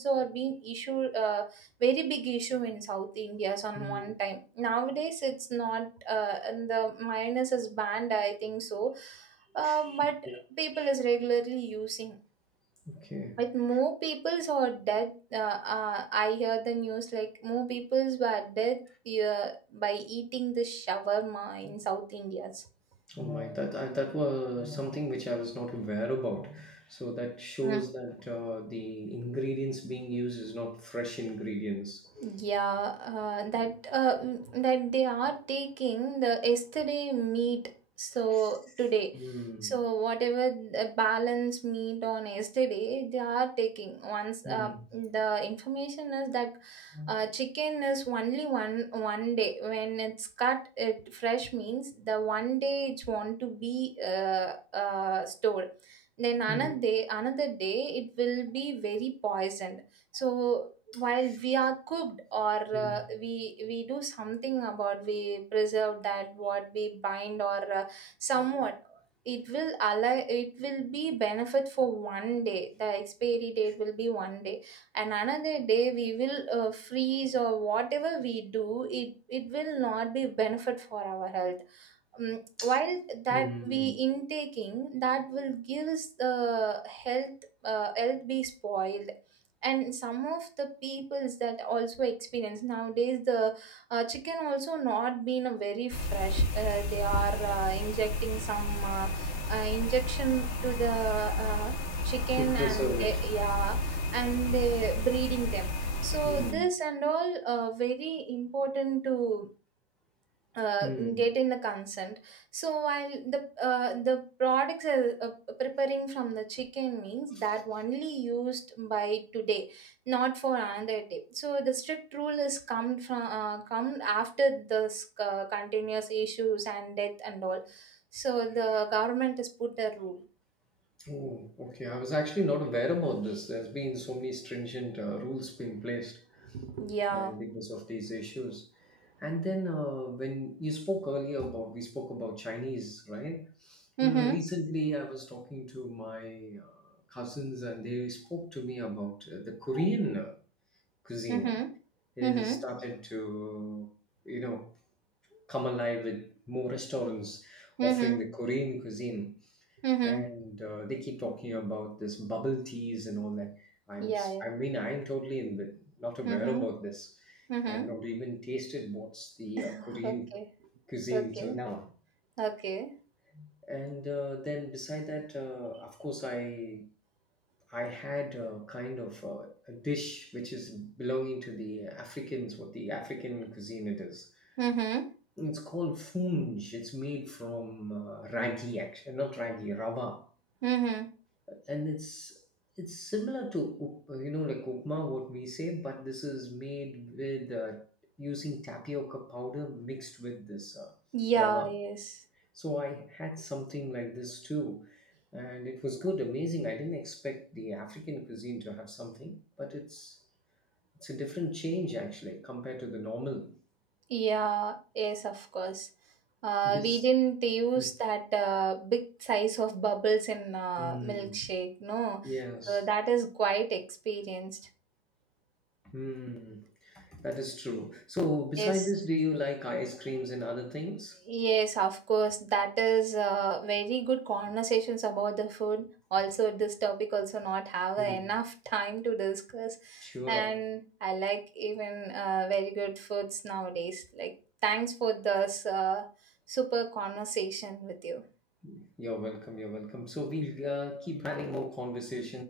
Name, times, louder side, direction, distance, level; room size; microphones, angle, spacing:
voice 1, 0.0-9.3 9.5-10.2 10.6-12.2 13.4-22.6 27.6-27.8 32.2-37.7 38.0-39.1 39.6-59.8 60.1-68.7 69.3-87.3 87.6-89.1 89.6-101.8 102.0-105.7 106.0-109.5 110.5-130.2 136.5-137.3 144.0-144.4 151.3-151.7 152.2-152.6 157.8-158.2 159.8-160.2 164.0-164.5 166.2-166.7 167.5-167.9 169.6-170.5 171.1-171.6 172.4-172.9 184.6-185.1 190.6-191.1 201.1-202.2 214.1-215.9 216.4-222.3 222.7-224.6 228.6-228.7 231.3-244.3 244.6-246.1 246.5-248.2, right 7 dB, 70° right, 1.2 m, -31 dB
voice 2, 3.7-4.1 9.6-10.0 10.2-10.4 10.7-10.9 12.9-13.4 21.6-21.7 23.1-32.4 33.5-33.7 38.3-38.4 39.1-39.7 44.4-44.9 46.9-47.2 56.5-56.7 62.7-63.1 82.6-82.7 83.3-83.9 102.4-103.2 106.2-106.6 110.8-111.2 117.3-117.4 131.0-136.6 137.1-138.7 139.2-150.4 151.0-151.6 152.2-153.9 154.2-154.7 155.3-159.4 160.0-170.4 170.9-171.9 173.3-176.8 177.7-184.5 185.4-190.3 191.5-192.4 192.8-197.8 198.2-200.9 201.4-201.7 202.5-205.0 205.3-210.2 211.0-213.5 216.6-217.0 217.8-217.9 220.8-221.4 222.2-222.8 225.9-231.2 238.0-238.3 240.0-240.6 248.6-252.4, equal, ahead, 1.2 m, -36 dB
sound 1, 95.9-106.5, left 1 dB, 30° left, 1.5 m, -31 dB
6.6 x 2.8 x 5.6 m
hypercardioid pair, 120°, 30 cm